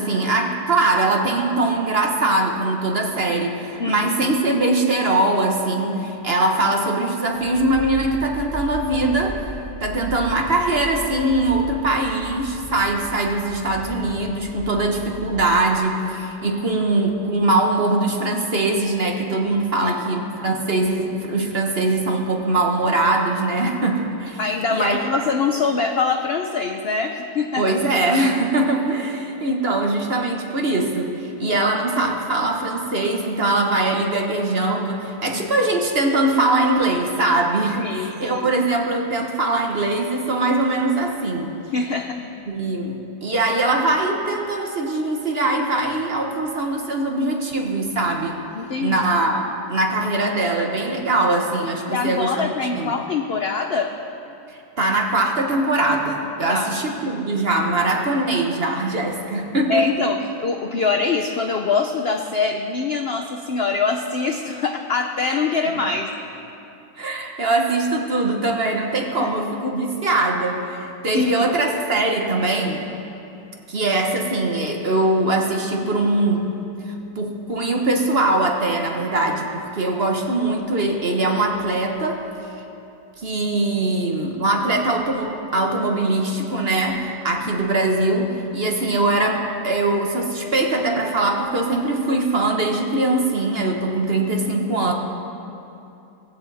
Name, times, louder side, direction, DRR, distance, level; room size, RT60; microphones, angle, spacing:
voice 1, 0.0-9.5 9.8-24.4 24.7-25.0 27.6-41.5 42.5-48.4 48.8-52.9 54.8-59.9 65.7-65.9 67.0-72.9 73.7-76.4 76.8-82.2 83.2-94.9, right 2 dB, 40° right, 2 dB, 1.3 m, -22 dB
voice 2, 3.8-4.3 19.8-20.0 24.4-27.7 35.3-35.4 37.8-38.5 41.7-42.3 48.5-49.1 51.9-53.9 56.5-56.7 59.7-66.1 69.2-69.3 71.1-71.3, left 4 dB, 60° left, 5 dB, 0.6 m, -23 dB
sound 1, 7.3-15.7, equal, ahead, 2.1 m, -36 dB
17.5 x 15.5 x 4.1 m, 2.8 s
omnidirectional pair, 1.8 m